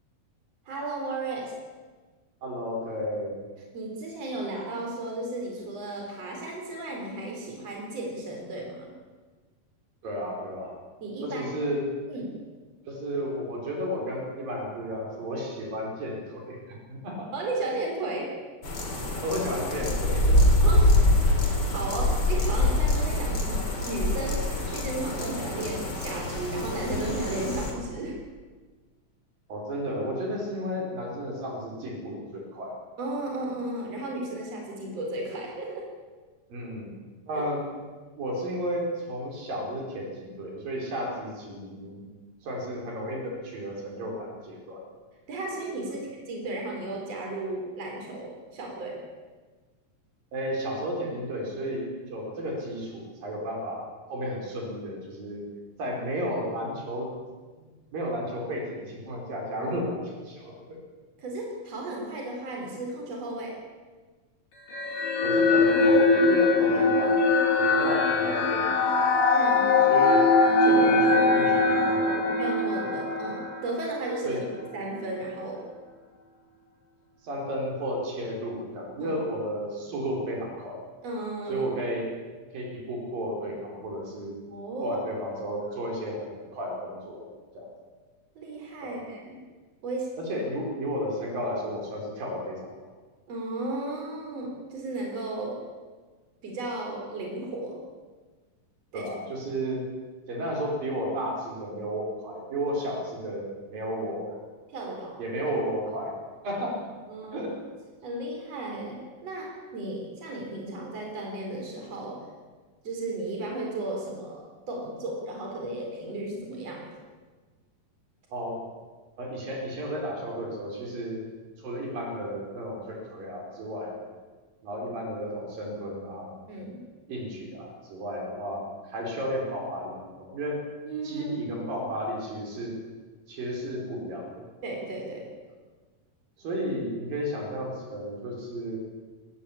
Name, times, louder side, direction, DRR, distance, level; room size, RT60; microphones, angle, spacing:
voice 1, 0.7-1.5 3.7-8.9 11.0-11.7 12.1-12.4 17.3-18.3 20.6-28.2 33.0-35.9 37.4-37.5 45.3-49.0 57.6-57.7 61.2-63.6 66.3-66.8 69.3-69.9 72.4-74.4 74.7-75.7 79.0-79.2 81.0-81.7 84.5-85.0 88.4-89.4 89.8-90.1 93.3-95.6 96.4-97.8 98.9-99.1 104.7-105.2 107.1-107.4 108.0-112.2 112.8-117.0 126.5-126.8 130.9-131.3 131.6-131.7 134.6-135.3, right 2 dB, 45° right, 0 dB, 5.2 m, -34 dB
voice 2, 2.4-3.4 10.0-10.8 11.2-11.9 12.8-17.3 19.2-20.4 29.5-32.8 36.5-37.0 37.3-37.6 38.2-42.0 42.4-44.8 45.9-46.0 50.3-55.5 55.8-57.1 57.9-60.8 65.2-67.1 67.6-69.0 69.9-70.3 70.6-72.3 74.3-74.4 77.2-80.8 81.5-82.1 82.5-84.3 84.8-87.3 87.5-87.7 88.8-89.0 90.2-92.7 98.9-99.9 100.3-104.4 105.2-106.2 106.4-106.9 107.3-107.6 118.3-118.6 119.2-121.2 121.6-124.0 124.6-126.3 127.1-130.6 131.0-132.8 133.3-134.4 136.4-138.8, equal, 80° right, -1 dB, 6.4 m, -33 dB
sound 1, 18.6-27.7, left 1 dB, 30° left, 4.0 m, -24 dB
sound 2, 64.7-74.2, left 3 dB, 80° left, 4.5 m, -22 dB
20.0 x 18.0 x 8.7 m, 1.4 s
omnidirectional pair, 3.9 m